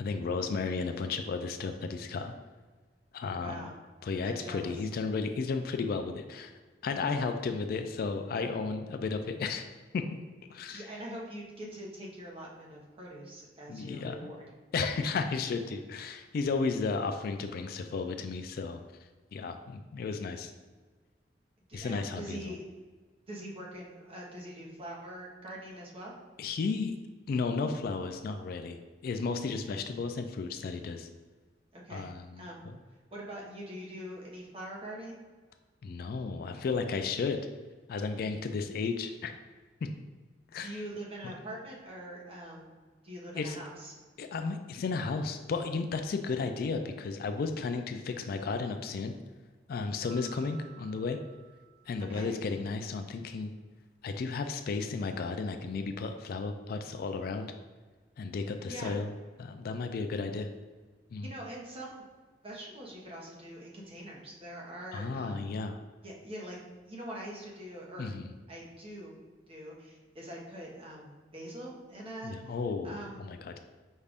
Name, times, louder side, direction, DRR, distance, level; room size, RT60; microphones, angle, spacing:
voice 1, 0.0-2.3 3.1-3.7 4.0-6.5 6.8-9.7 9.9-10.2 10.5-10.9 13.7-14.3 14.7-18.8 19.3-20.5 21.7-22.6 26.4-26.9 27.3-31.1 31.9-32.5 35.8-37.4 37.9-39.3 39.8-39.9 40.5-40.8 41.2-41.3 43.4-43.6 44.2-49.1 49.7-51.2 51.9-53.5 54.0-57.5 58.2-59.1 59.4-60.5 61.1-61.3 64.9-65.8 68.0-68.3 72.2-73.6, left 4 dB, 55° left, 7 dB, 0.3 m, -33 dB
voice 2, 3.4-3.7 4.2-4.7 10.7-14.4 21.7-22.6 23.3-26.1 29.7-29.8 31.7-32.1 32.4-32.6 33.1-35.2 40.6-42.7 43.0-43.9 52.0-52.3 58.7-59.0 61.2-62.0 62.4-65.5 66.0-66.6 66.9-68.1 68.5-69.1 69.5-72.5 72.8-73.2, right 1 dB, 35° right, -3 dB, 1.0 m, -43 dB
Piano, 50.0-52.6, right 12 dB, 25° left, 1.2 m, -55 dB
5.3 x 2.4 x 3.4 m, 1.4 s
head